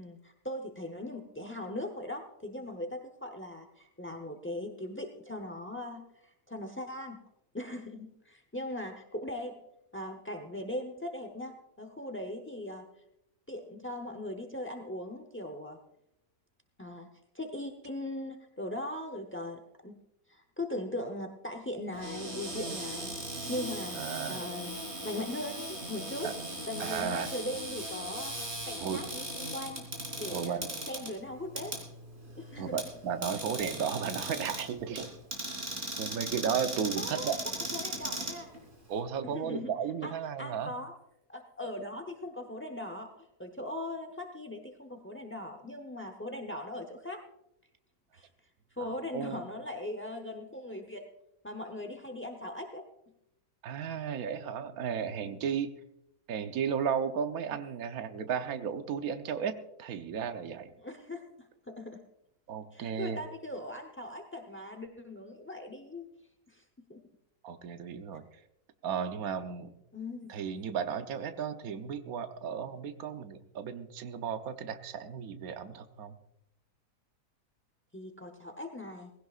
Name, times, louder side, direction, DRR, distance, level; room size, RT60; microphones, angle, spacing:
voice 1, 0.0-7.2 7.5-9.6 9.9-12.9 13.5-15.8 16.8-17.1 17.3-20.0 20.3-23.2 23.5-24.8 25.0-26.3 26.7-28.4 28.6-29.9 30.1-30.6 30.9-31.8 32.3-32.8 36.1-36.2 37.0-38.5 39.2-39.7 40.0-40.1 40.4-40.9 41.3-47.2 48.1-48.3 48.7-51.1 51.4-52.9 60.8-62.0 62.7-66.1 66.5-66.6 66.9-67.0 69.9-70.3 77.9-79.1, left 1 dB, 15° left, 5 dB, 0.4 m, -40 dB
Cupboard open or close, 21.9-39.0, right 1 dB, 40° right, 4.0 m, -38 dB
voice 2, 23.9-24.5 26.2-26.3 26.8-27.3 28.8-29.0 30.3-30.7 32.6-35.1 36.0-37.4 38.9-40.7 48.8-49.4 53.6-55.7 56.3-60.7 62.5-63.2 67.4-68.2 68.8-69.7 70.3-76.2, right 7 dB, 65° right, 8 dB, 1.3 m, -34 dB
19.0 x 16.5 x 2.5 m, 0.82 s
omnidirectional pair, 1.8 m